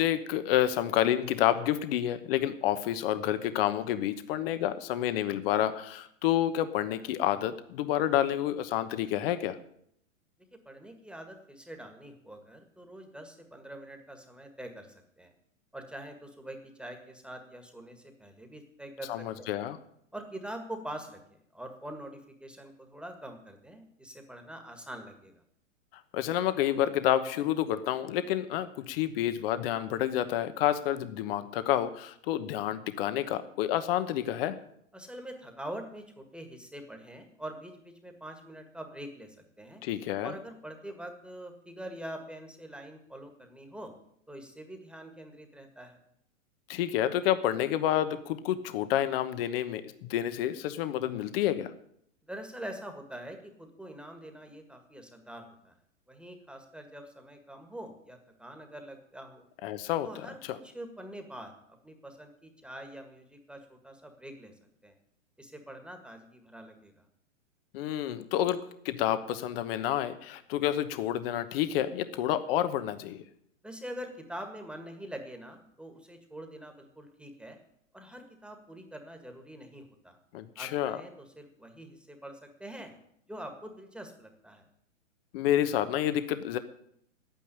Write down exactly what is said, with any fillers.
एक अ, समकालीन किताब गिफ्ट की है, लेकिन ऑफिस और घर के कामों के बीच पढ़ने का समय नहीं मिल पा रहा। तो क्या पढ़ने की आदत दोबारा डालने का कोई आसान तरीका है क्या? देखिए, पढ़ने की आदत फिर से डालनी हो अगर तो रोज दस से पंद्रह मिनट का समय तय कर सकते हैं। और चाहे तो सुबह की चाय के साथ या सोने से पहले भी तय कर समझ सकते हैं। गया। और किताब को पास रखें और फ़ोन नोटिफिकेशन को थोड़ा कम कर दें, इससे पढ़ना आसान लगेगा। वैसे ना मैं कई बार किताब शुरू तो करता हूँ, लेकिन ना कुछ ही पेज बाद ध्यान भटक जाता है, खासकर जब दिमाग थका हो। तो ध्यान टिकाने का कोई आसान तरीका है? असल में थकावट में छोटे हिस्से पढ़ें और बीच-बीच में पाँच मिनट का ब्रेक ले सकते हैं। ठीक है। और अगर पढ़ते वक्त फिगर या पेन से लाइन फॉलो करनी हो, तो इससे भी ध्यान केंद्रित रहता है। ठीक है, तो क्या पढ़ने के बाद खुद को छोटा इनाम देने में देने से सच में मदद मिलती है क्या? दरअसल ऐसा होता है कि खुद को इनाम देना ये काफ़ी असरदार होता है। वहीं खासकर जब समय कम हो या थकान अगर लगता हो, ऐसा तो होता है, हर अच्छा। कुछ पन्ने बाद अपनी पसंद की चाय या म्यूजिक का छोटा सा ब्रेक ले सकते हैं। इससे पढ़ना ताजगी भरा लगेगा। हम्म, तो अगर किताब पसंद हमें ना आए, तो क्या उसे छोड़ देना ठीक है या थोड़ा और पढ़ना चाहिए? वैसे अगर किताब में मन नहीं लगे ना, तो उसे छोड़ देना बिल्कुल ठीक है। और हर किताब पूरी करना ज़रूरी नहीं होता। आप अच्छा। चाहें तो सिर्फ वही हिस्से पढ़ सकते हैं जो आपको दिलचस्प लगता है। मेरे साथ ना ये दिक्कत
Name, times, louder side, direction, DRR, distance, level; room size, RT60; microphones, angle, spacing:
voice 1, 0.0-9.6 19.1-19.8 26.1-34.5 39.8-40.3 46.7-49.8 50.1-51.7 59.6-60.6 67.7-73.2 80.3-81.0 85.3-86.6, left 12 dB, 45° left, 12 dB, 1.1 m, -29 dB
voice 2, 10.6-15.3 15.7-19.5 20.1-21.2 21.5-25.4 34.9-39.8 40.2-43.9 44.3-46.0 52.2-55.7 56.1-59.4 60.0-61.5 61.8-64.5 64.8-64.9 65.4-67.0 73.6-77.6 77.9-80.2 80.6-82.9 83.3-84.6, right 1 dB, ahead, 4 dB, 1.7 m, -44 dB
10.5 x 9.3 x 9.9 m, 0.71 s
hypercardioid pair, 125°, 39 cm